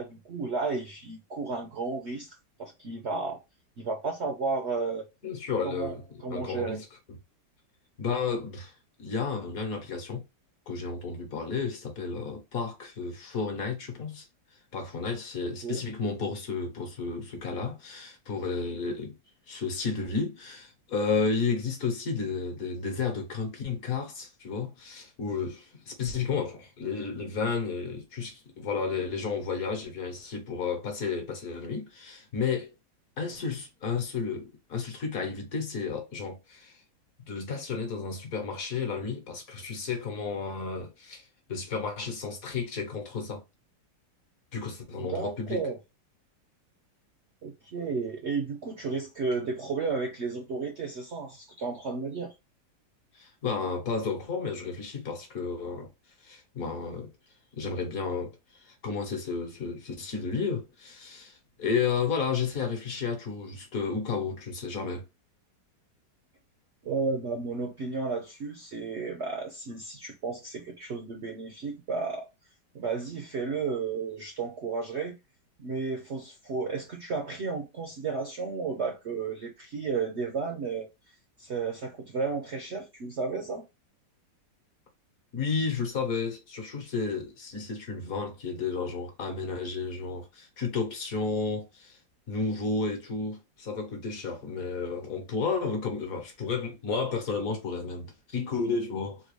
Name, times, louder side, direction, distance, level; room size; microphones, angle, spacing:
voice 1, 0.0-3.4 3.8-5.1 5.6-6.8 15.6-15.8 45.0-45.8 47.4-52.3 66.8-72.3 72.7-75.2 75.6-80.9 81.4-83.6, right 4 dB, 65° right, 0.7 m, -33 dB
voice 2, 5.2-6.0 6.3-7.2 8.0-10.2 10.7-14.3 14.5-19.2 19.5-32.7 33.2-36.8 37.3-43.4 44.5-45.6 53.1-55.9 56.2-57.1 57.5-65.0 85.3-92.0 92.3-99.3, left 5 dB, 55° left, 1.2 m, -32 dB
3.8 x 2.3 x 3.1 m
omnidirectional pair, 2.0 m